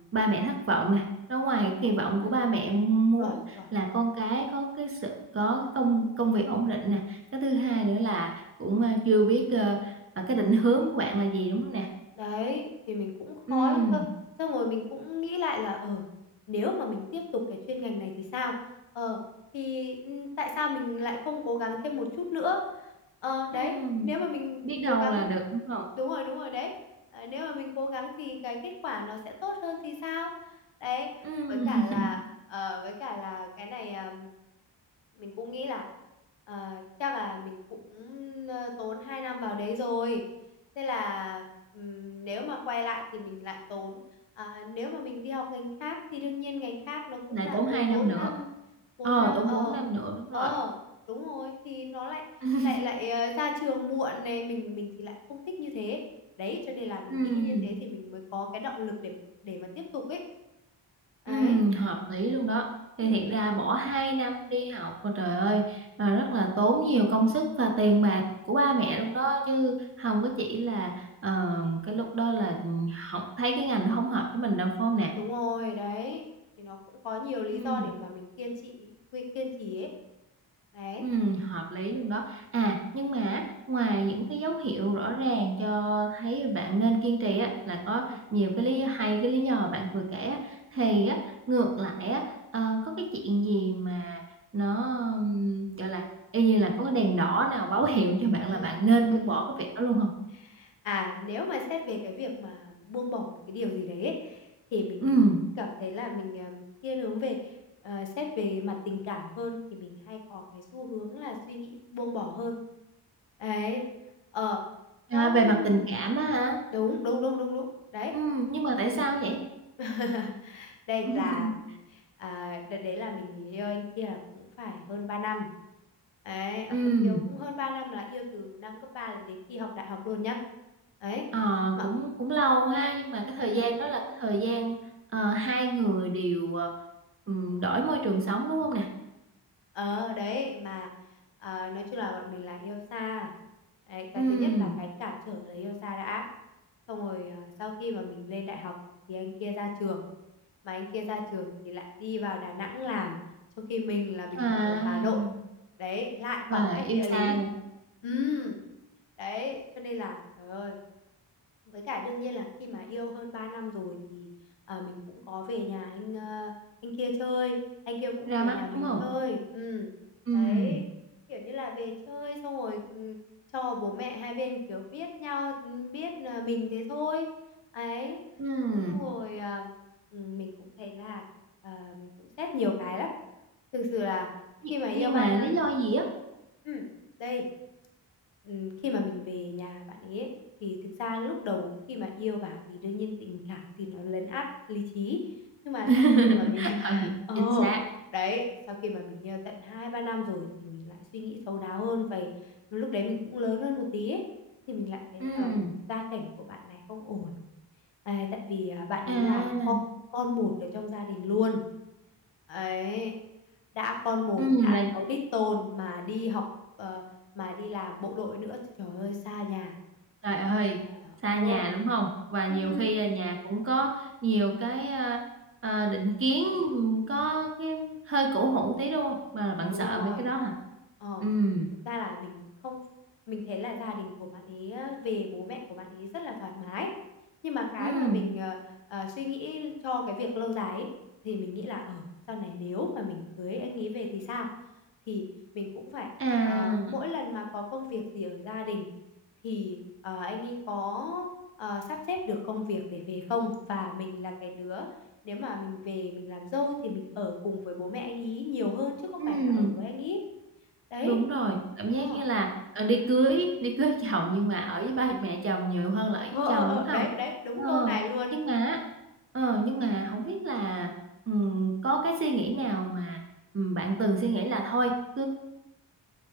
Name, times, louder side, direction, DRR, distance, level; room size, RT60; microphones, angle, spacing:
voice 1, 0.1-1.0 1.3-3.4 3.7-11.9 13.5-14.0 23.5-24.1 24.6-25.9 31.2-32.1 47.3-48.3 49.0-50.5 52.4-52.7 57.1-57.7 61.3-62.7 63.0-68.2 68.5-75.1 77.5-77.9 81.0-83.4 83.7-94.2 94.5-96.0 96.3-100.1 105.0-105.4 115.1-116.6 118.1-119.4 121.1-121.5 126.7-127.2 131.3-134.8 135.1-136.7 137.3-138.9 144.1-144.8 154.3-155.4 156.5-157.5 168.3-169.1 170.3-170.8 178.4-179.0 184.6-186.1 195.9-197.8 205.2-205.7 209.1-209.8 214.4-214.9 220.2-220.8 221.2-225.2 225.6-230.5 231.2-231.7 237.8-238.2 246.2-246.9 259.2-259.7 261.0-262.5 262.7-267.0 267.6-268.0 268.3-268.8 269.3-270.9 271.3-273.2 273.5-275.3, right 2 dB, 30° right, 3 dB, 0.5 m, -27 dB
voice 2, 3.2-3.7 12.2-14.0 14.4-16.1 16.5-18.6 18.9-19.2 19.5-22.9 23.2-23.8 24.0-25.4 26.0-26.7 27.1-30.3 30.8-31.1 31.5-32.2 32.5-34.3 35.2-35.9 36.5-40.2 40.8-41.5 41.7-44.0 44.4-48.5 49.0-49.8 50.3-50.7 51.1-52.2 52.6-56.0 56.4-59.2 59.4-60.2 61.3-61.6 63.0-63.5 75.2-76.3 76.6-79.9 80.7-81.0 98.5-98.7 99.1-99.4 100.5-105.2 105.6-107.6 107.8-112.6 113.4-113.8 114.3-114.6 115.1-115.9 116.7-117.7 117.9-118.1 118.8-119.1 119.8-121.7 122.2-125.5 126.2-130.4 131.0-131.3 131.8-131.9 133.4-133.7 139.7-140.9 141.4-143.3 143.9-146.3 146.9-148.7 149.1-150.0 150.6-153.2 153.7-155.2 155.8-157.4 158.0-158.6 159.2-160.8 161.7-164.3 164.7-166.5 166.8-167.6 167.9-169.9 170.3-170.8 171.3-173.2 173.5-177.3 177.7-178.2 178.9-179.7 180.1-181.2 181.6-183.1 183.7-184.3 184.7-185.6 186.6-186.9 187.2-187.5 188.4-190.3 190.6-195.2 195.6-195.9 196.2-197.7 198.1-204.2 204.7-205.6 205.9-207.4 208.1-209.8 210.1-211.6 212.5-213.2 213.7-216.5 216.8-217.0 217.3-219.7 220.9-221.7 222.5-223.0 229.7-230.3 231.0-231.2 231.9-232.8 233.3-236.9 237.4-238.6 238.9-240.9 241.2-244.5 245.1-245.2 245.5-246.1 246.4-248.9 249.4-249.8 250.0-251.3 251.6-254.9 255.2-260.2 260.9-261.2 261.9-262.2 266.3-268.3, left 4 dB, 80° left, 3 dB, 0.6 m, -34 dB
3.0 x 2.0 x 3.3 m, 0.90 s
cardioid pair, 45°, 44 cm